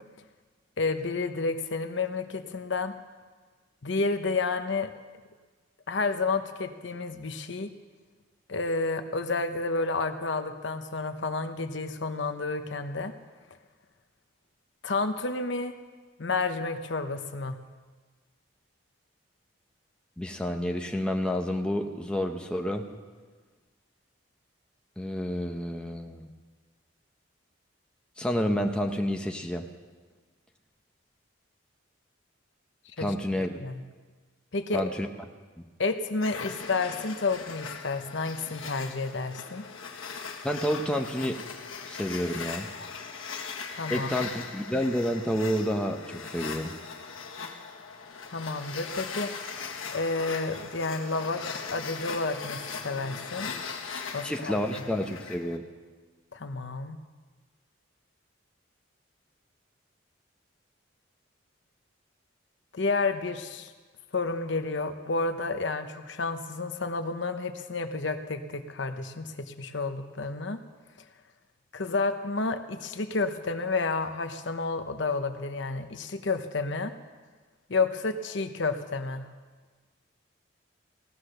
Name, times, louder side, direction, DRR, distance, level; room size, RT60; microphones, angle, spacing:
voice 1, 0.8-2.9 3.8-4.9 5.9-7.7 8.5-13.1 14.8-15.7 16.2-17.6 33.0-33.1 33.6-33.8 34.5-34.8 35.8-39.6 43.7-44.1 48.3-49.3 49.9-53.5 54.1-54.6 56.3-57.0 62.7-63.7 64.1-70.6 71.7-76.9 77.7-79.3, left 3 dB, 65° left, 8 dB, 0.9 m, -30 dB
voice 2, 20.2-22.9 25.0-26.3 28.2-29.6 33.0-33.6 34.7-35.1 40.4-41.4 41.8-42.7 43.9-46.7 54.2-55.6, equal, 5° left, 3 dB, 0.8 m, -29 dB
sound 1, 36.2-55.6, left 5 dB, 80° left, 1.6 m, -39 dB
16.5 x 12.0 x 6.6 m, 1.4 s
head